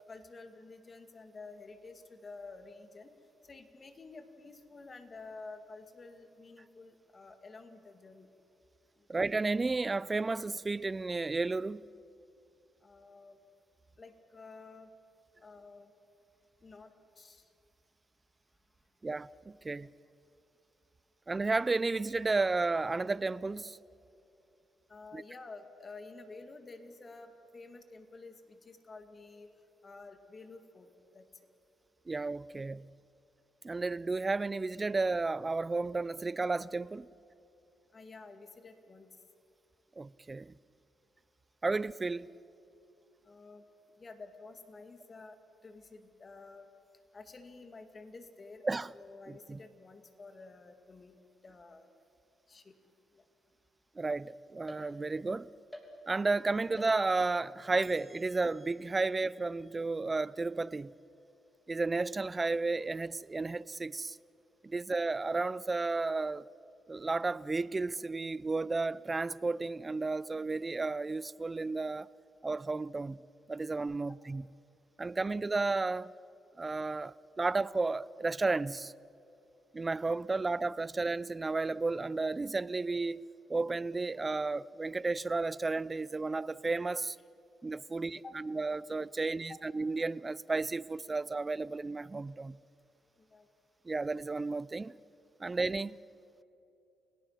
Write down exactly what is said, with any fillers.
cultural religions and uh, heritage to the region. So it making a peaceful and uh, cultural meaningful uh, along with the journey. Right, and any uh, famous sweet in uh, Eluru? Uh, like uh, uh, not Yeah, okay. And have to any visited uh, another temples? Uh, Like, yeah, uh, in a Velur there is a famous temple is which is called the uh, Velur Fort. That's it. yeah, okay. And uh, do you have any visited uh, our hometown Srikalas temple? Uh, yeah, I visited once. Okay. How did you feel? Uh, yeah, that was nice uh, to visit. Uh, actually, my friend is there, so I visited once for uh, to meet. Uh, she. Yeah. Right, uh, very good. And uh, coming to the uh, highway, it is a big highway from to uh, Tirupati. Is a national highway N H N H six. It is uh, around a lot of vehicles we go the transporting and also very uh, useful in the our hometown. That is one more thing. And coming to the uh, lot of uh, restaurants in my hometown, lot of restaurants in available, and uh, recently we opened the uh, Venkateshwara restaurant. Is one of the famous in the foodie, and also Chinese and Indian uh, spicy foods also available in my hometown. Yeah. Yeah, that is one more thing. And any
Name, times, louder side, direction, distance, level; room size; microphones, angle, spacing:
voice 1, 0.1-3.1 3.4-8.3 9.0-9.1 12.8-13.4 14.0-14.9 15.4-15.9 16.6-17.5 19.8-19.9 24.9-29.5 29.8-31.3 37.9-39.1 43.2-43.6 44.0-45.4 45.6-46.7 47.1-48.6 48.9-51.2 51.4-51.9 52.5-52.8 53.1-53.2 88.2-88.4 89.5-89.7 93.2-93.5, left 3 dB, 35° left, 2.2 m, -50 dB
voice 2, 9.1-11.8 19.0-19.9 21.3-23.8 25.1-25.2 32.1-32.9 33.6-37.1 40.0-40.5 41.6-42.3 48.6-48.9 49.3-49.6 54.0-55.5 56.1-60.9 61.7-64.2 64.6-66.4 66.9-72.1 72.4-73.2 73.5-74.5 75.0-76.1 76.6-78.9 79.7-87.2 87.6-92.6 93.8-95.0 95.4-96.0, right 3 dB, 25° right, 0.5 m, -33 dB
sound 1, 54.7-55.3 55.7-56.4 56.8-57.4 57.8-61.3, equal, 10° left, 3.0 m, -54 dB
29.5 x 18.0 x 5.8 m
cardioid pair, 90°, 0 cm